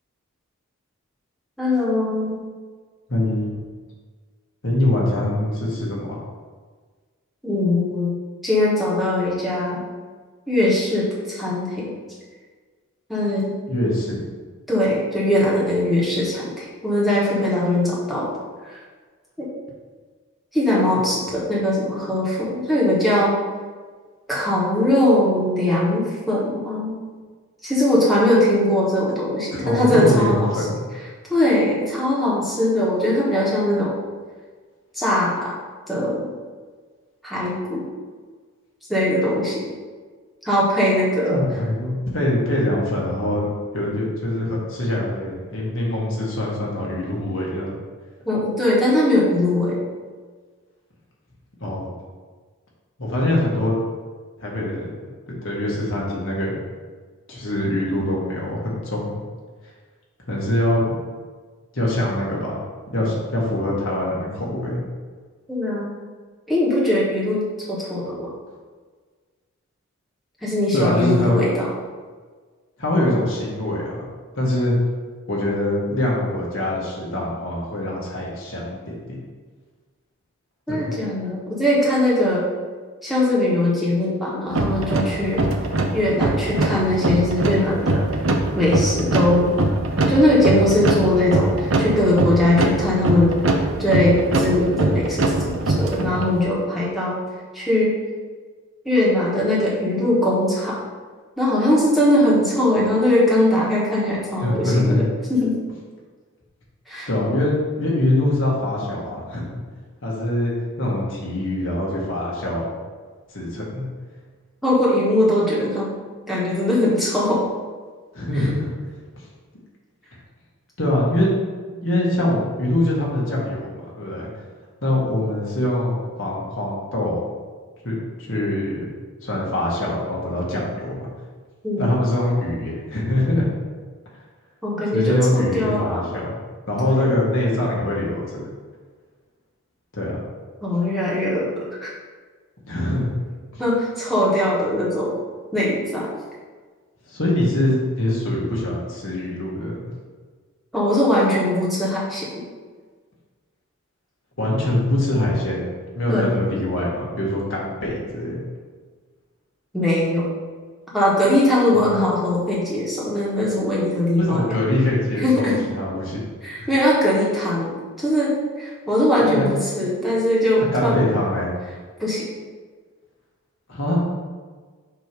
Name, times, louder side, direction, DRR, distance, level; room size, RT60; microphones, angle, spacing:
voice 1, 1.6-2.4 7.4-8.1 8.4-9.8 10.5-11.8 13.1-13.5 14.7-18.3 19.4-19.5 20.5-23.3 24.3-26.9 27.6-30.5 31.3-33.9 34.9-35.5 35.9-36.3 37.2-37.8 38.9-39.6 40.4-41.4 48.3-49.8 65.5-65.9 66.5-67.4 67.7-68.3 70.4-71.7 80.7-82.4 83.0-85.4 85.9-88.0 88.5-89.5 90.1-93.3 93.8-97.2 97.5-97.9 98.8-100.7 101.4-105.0 105.3-105.6 106.9-107.1 114.6-115.9 116.3-117.4 131.6-131.9 134.6-136.1 136.8-137.1 140.6-141.9 143.6-145.1 145.5-146.1 150.7-152.3 156.1-156.2 159.7-160.3 160.9-164.4 165.2-165.6 166.4-168.3 168.6-171.0 172.0-172.3, left 1 dB, ahead, -7 dB, 1.5 m, -20 dB
voice 2, 3.1-3.6 4.6-6.2 13.7-14.2 29.5-30.7 41.3-43.5 43.7-47.8 51.6-51.8 53.0-53.7 54.4-54.9 55.4-56.6 57.3-59.2 60.3-60.9 61.7-62.6 62.9-64.8 70.7-71.4 72.8-74.0 74.3-74.8 75.3-78.9 80.7-80.9 104.4-105.0 107.1-109.5 110.0-110.5 110.8-112.8 113.3-113.9 118.1-118.7 120.8-121.3 121.7-123.6 124.0-124.3 124.8-127.2 127.8-128.8 129.2-131.1 131.8-133.5 134.9-136.3 136.7-138.5 139.9-140.2 142.7-143.1 143.5-143.6 147.1-149.8 154.4-155.6 156.0-158.4 164.2-166.2 166.6-166.7 169.2-169.5 170.7-171.5 173.7-174.0, left 1 dB, 65° left, -4 dB, 1.7 m, -23 dB
sound 1, 84.5-96.3, right 2 dB, 65° right, 0.7 m, -22 dB
6.6 x 3.1 x 5.3 m, 1.5 s
head